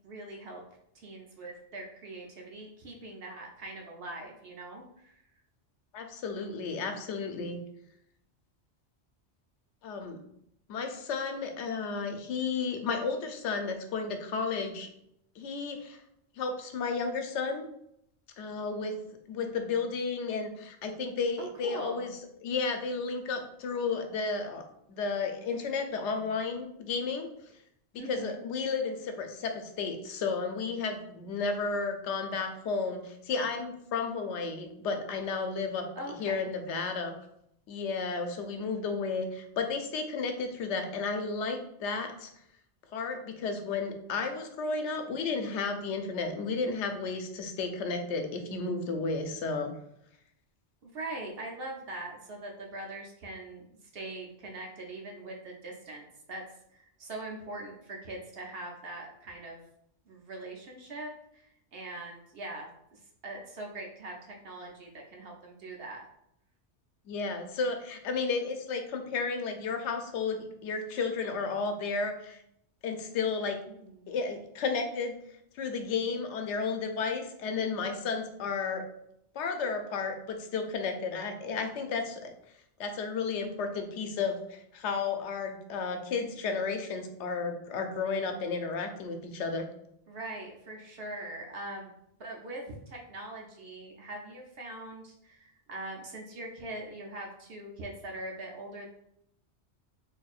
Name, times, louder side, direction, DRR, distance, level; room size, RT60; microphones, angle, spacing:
voice 1, 0.0-0.6 0.9-5.2 21.4-22.1 28.0-28.4 36.0-36.5 38.6-38.9 50.8-53.7 53.9-56.4 56.7-59.6 60.1-66.1 73.8-74.1 90.1-91.9 92.2-98.9, right 2 dB, 65° right, 0 dB, 0.8 m, -42 dB
voice 2, 5.9-7.6 9.8-10.2 10.7-14.9 15.4-16.0 16.4-17.7 18.4-19.0 19.3-22.1 22.4-27.3 27.9-35.9 36.2-37.1 37.7-42.3 42.9-49.7 67.1-72.4 72.8-73.6 74.1-75.1 75.5-78.8 79.3-82.3 82.8-89.7, left 4 dB, 85° left, 5 dB, 0.9 m, -33 dB
4.2 x 2.7 x 2.4 m, 0.76 s
omnidirectional pair, 1.2 m